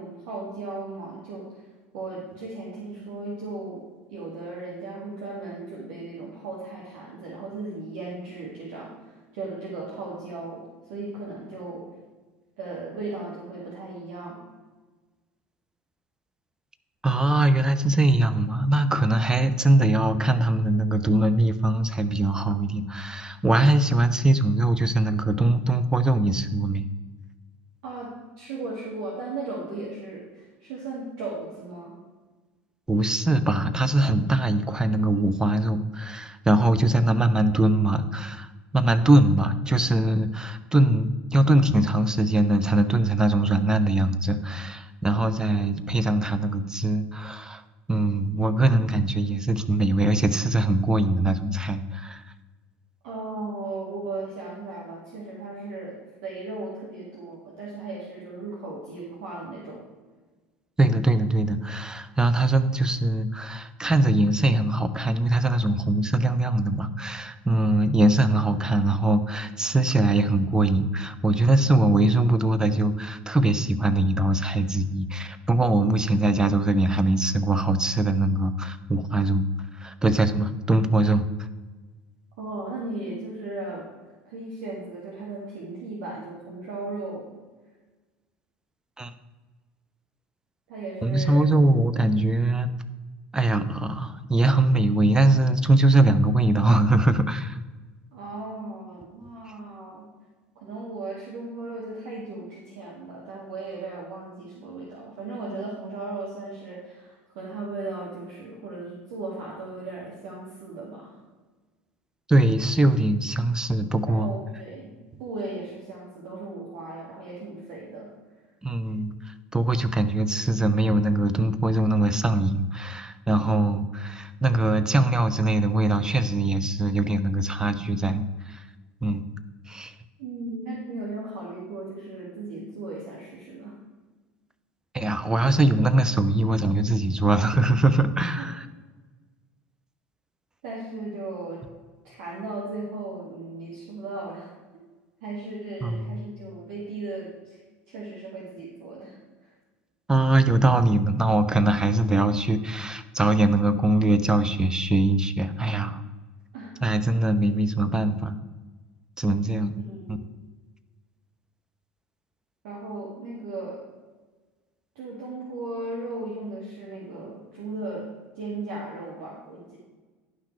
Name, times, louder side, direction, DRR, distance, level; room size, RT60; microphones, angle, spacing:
voice 1, 0.0-1.6 1.9-11.9 12.6-14.4 27.8-32.0 53.0-59.8 82.4-83.9 84.3-87.3 90.7-91.6 98.1-100.1 100.6-111.2 114.1-114.9 115.2-118.1 130.2-133.8 138.4-138.5 140.6-141.7 142.0-144.6 145.2-147.6 147.9-149.5 156.5-156.7 159.9-160.3 162.6-163.8 165.0-169.8, right 3 dB, 65° right, -4 dB, 2.0 m, -36 dB
voice 2, 17.0-26.9 32.9-38.5 38.7-47.6 47.9-52.2 60.8-79.5 79.8-81.2 89.0-89.1 91.0-92.7 93.3-97.6 112.3-114.3 118.6-128.6 129.0-129.2 129.7-129.9 134.9-138.7 145.8-146.1 150.1-156.0 156.8-158.3 159.2-159.8 160.1-160.2, right 2 dB, 10° right, 11 dB, 0.8 m, -22 dB
11.0 x 5.8 x 4.5 m, 1.3 s
figure-of-eight pair, 70°, 6 cm